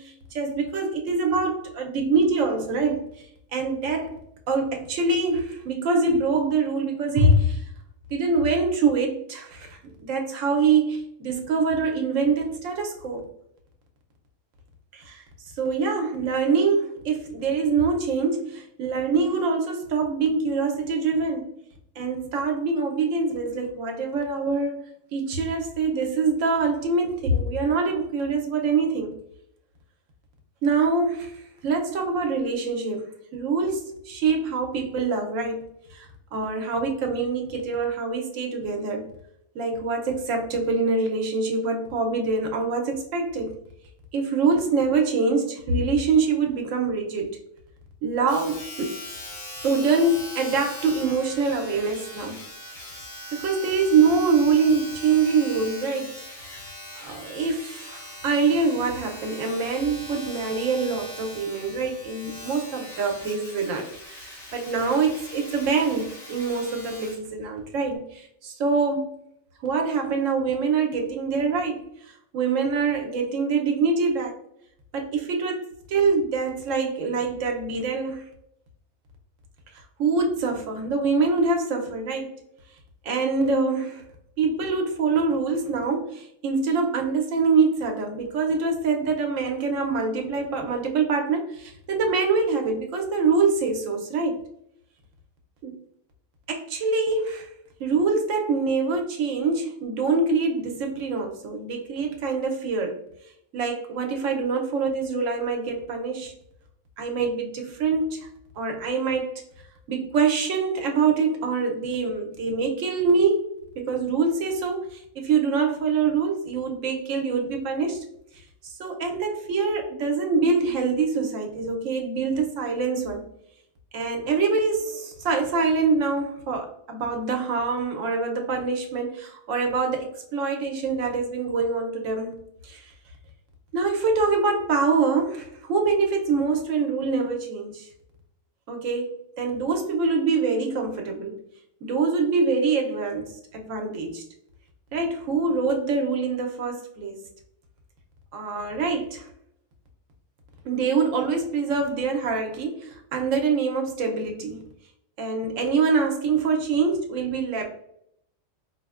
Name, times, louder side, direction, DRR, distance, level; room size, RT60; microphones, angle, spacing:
voice 1, 0.0-3.0 3.5-4.2 4.5-7.6 8.1-13.3 14.9-15.2 15.6-21.5 22.0-24.8 25.1-29.2 30.6-39.1 39.5-43.6 44.1-47.4 48.0-49.0 49.6-52.4 52.9-53.0 53.3-56.6 56.9-69.2 69.6-74.4 74.9-78.2 79.7-82.3 83.0-84.0 84.4-94.4 95.6-95.8 96.5-97.5 97.8-103.0 103.5-106.3 107.0-108.3 108.6-109.4 109.9-113.5 113.8-118.1 118.6-123.3 123.9-132.4 132.6-132.9 133.7-137.9 138.7-139.1 139.4-141.4 141.8-144.3 144.9-147.2 148.3-149.3 150.6-154.6 155.2-157.6, right 4 dB, 75° right, 3 dB, 1.0 m, -25 dB
Domestic sounds home sounds, 48.3-67.3 68.0-68.1, left 1 dB, 50° left, 0.9 m, -41 dB
4.4 x 2.1 x 2.3 m, 0.74 s
omnidirectional pair, 1.4 m